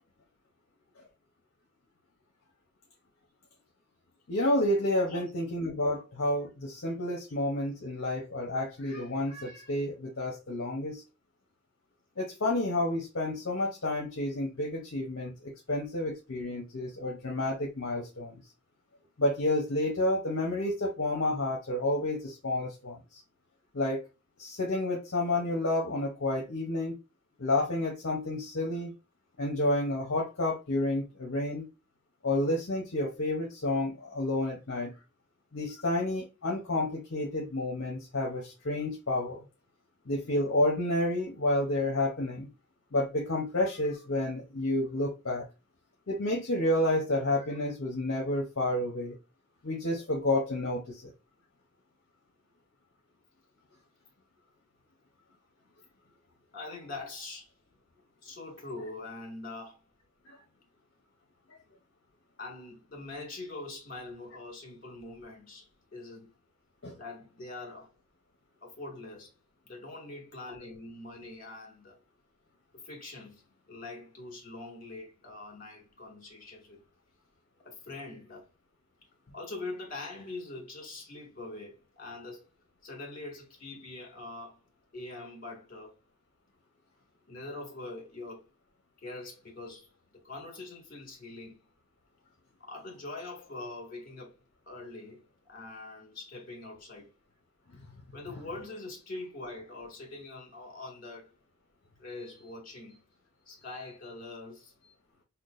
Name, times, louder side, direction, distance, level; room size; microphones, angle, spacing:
voice 1, 4.3-11.0 12.2-18.4 19.2-23.0 23.7-24.0 24.4-26.9 27.4-28.9 29.4-31.6 32.2-34.9 35.5-39.4 40.1-42.5 42.9-45.5 46.1-49.2 49.6-51.1 60.3-60.4 66.8-67.0, left 1 dB, 60° left, 0.8 m, -30 dB
voice 2, 56.5-57.5 58.2-59.8 62.4-66.3 67.0-67.9 68.6-69.3 69.6-72.0 72.8-73.4 73.7-76.8 77.6-78.5 79.3-82.5 82.8-84.6 84.9-85.9 87.3-88.5 89.0-89.9 90.2-91.6 92.6-94.3 94.7-95.2 95.5-97.1 98.1-101.3 102.0-103.0 103.5-104.7, left 2 dB, 40° left, 1.8 m, -43 dB
5.8 x 2.2 x 2.5 m
head